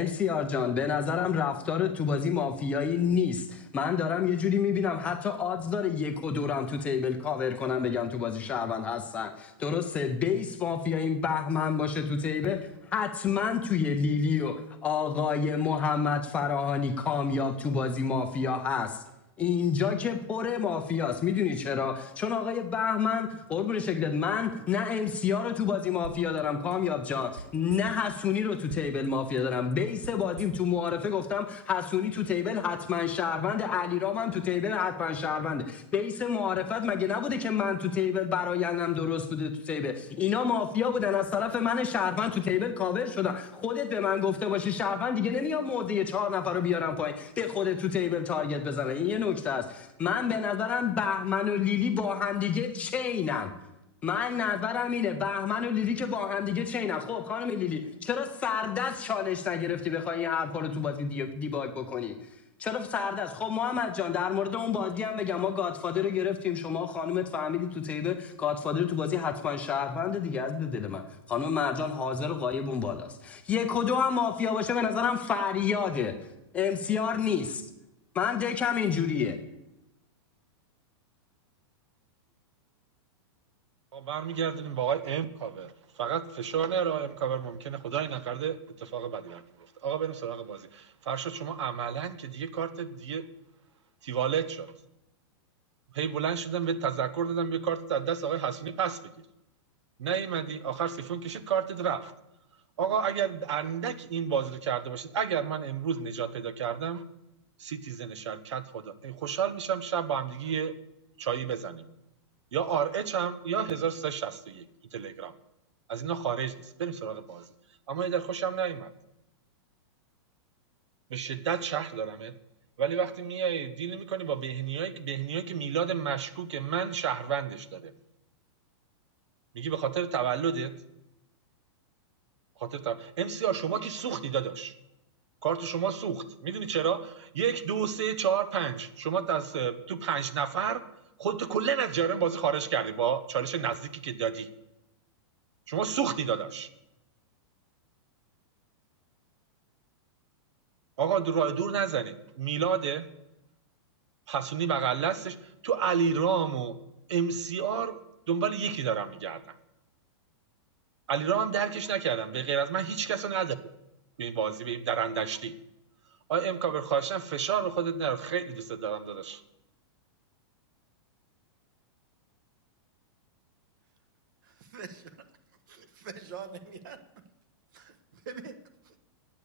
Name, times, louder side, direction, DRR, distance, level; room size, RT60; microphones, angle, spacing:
voice 1, 0.0-19.0 19.4-53.5 54.0-62.2 62.6-76.2 76.5-77.7 78.1-79.4, left 7 dB, 10° left, 5 dB, 0.4 m, -29 dB
sound 1, 26.0-26.4 26.7-28.2 28.5-29.1 29.4-30.9 31.2-31.3, right 4 dB, 70° right, 0.6 m, -42 dB
voice 2, 83.9-85.7 86.0-89.4 89.8-93.2 94.0-94.7 95.9-99.0 100.0-102.1 102.8-107.0 107.6-110.8 111.2-111.9 112.5-114.6 114.9-115.3 115.9-117.5 117.9-118.9 121.1-122.3 122.8-127.9 129.5-130.8 132.6-134.7 135.4-140.8 141.2-144.5 145.7-146.7 151.0-153.1 154.3-155.4 155.6-156.8 157.1-158.0 158.3-159.4 161.1-163.6 164.2-165.5 166.3-169.4, right 7 dB, 85° right, 14 dB, 0.9 m, -30 dB
voice 3, 174.4-175.3 175.7-177.3 177.7-179.0, right 5 dB, 45° right, 12 dB, 1.1 m, -45 dB
9.6 x 8.8 x 8.2 m, 0.90 s
supercardioid pair, 180°, 15 cm